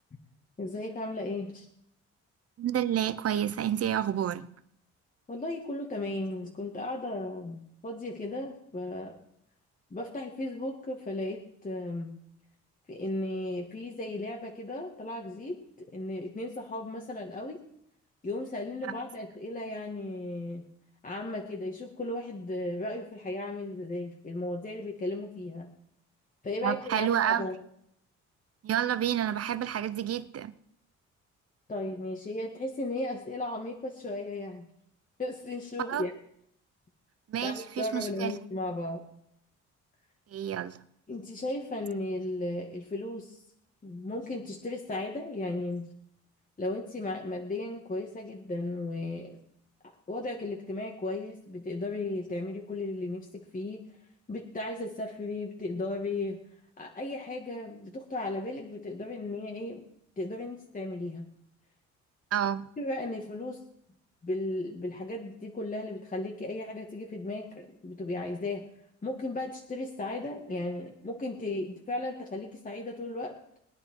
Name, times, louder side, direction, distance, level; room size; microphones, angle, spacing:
voice 1, 0.6-1.7 5.3-9.2 9.9-12.1 12.9-17.6 18.2-20.6 21.0-25.7 26.4-27.6 31.7-34.7 35.2-36.1 37.4-39.0 41.1-43.4 43.8-45.9 46.6-49.4 50.1-53.3 53.5-53.8 54.3-56.4 56.8-59.8 60.2-61.3 62.8-63.6 64.2-68.7 69.0-73.4, left 2 dB, 25° left, 2.0 m, -35 dB
voice 2, 2.6-4.5 26.6-27.5 28.6-30.5 35.9-36.1 37.3-38.4 40.3-40.8 62.3-62.7, right 10 dB, 50° right, 0.9 m, -29 dB
21.0 x 9.7 x 4.7 m
cardioid pair, 90°, 30 cm